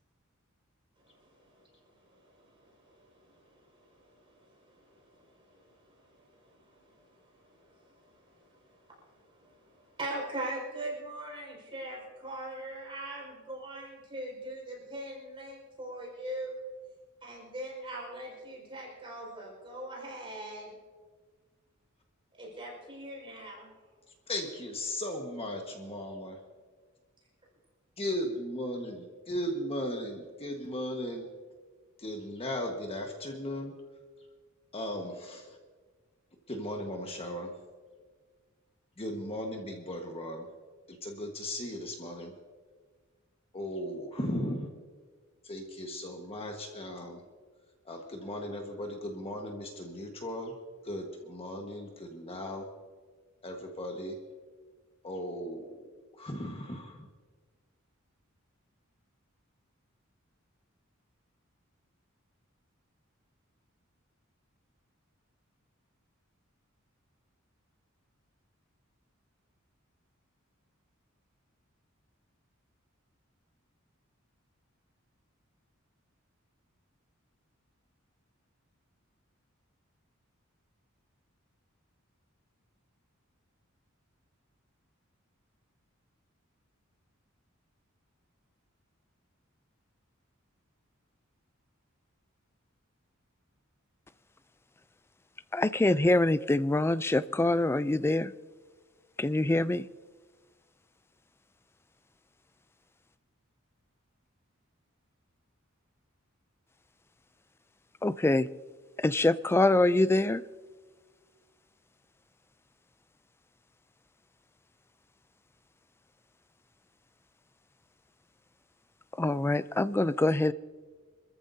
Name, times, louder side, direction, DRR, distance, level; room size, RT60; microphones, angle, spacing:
voice 1, 1.0-16.6 17.2-20.7 22.3-23.7, right 1 dB, 25° right, -3 dB, 5.3 m, -42 dB
voice 2, 24.3-26.4 28.0-31.3 32.0-33.7 34.7-35.6 36.5-37.5 39.0-40.5 40.9-42.3 43.5-44.7 45.4-47.2 47.8-50.6 50.8-52.7 53.4-54.2 55.0-55.9 56.2-57.1, left 1 dB, 30° left, 2 dB, 1.4 m, -37 dB
voice 3, 95.5-98.3 99.2-99.9 108.0-108.5 109.0-110.4 119.2-120.5, left 2 dB, 10° left, 15 dB, 0.3 m, -25 dB
27.0 x 14.0 x 2.7 m, 1.5 s
head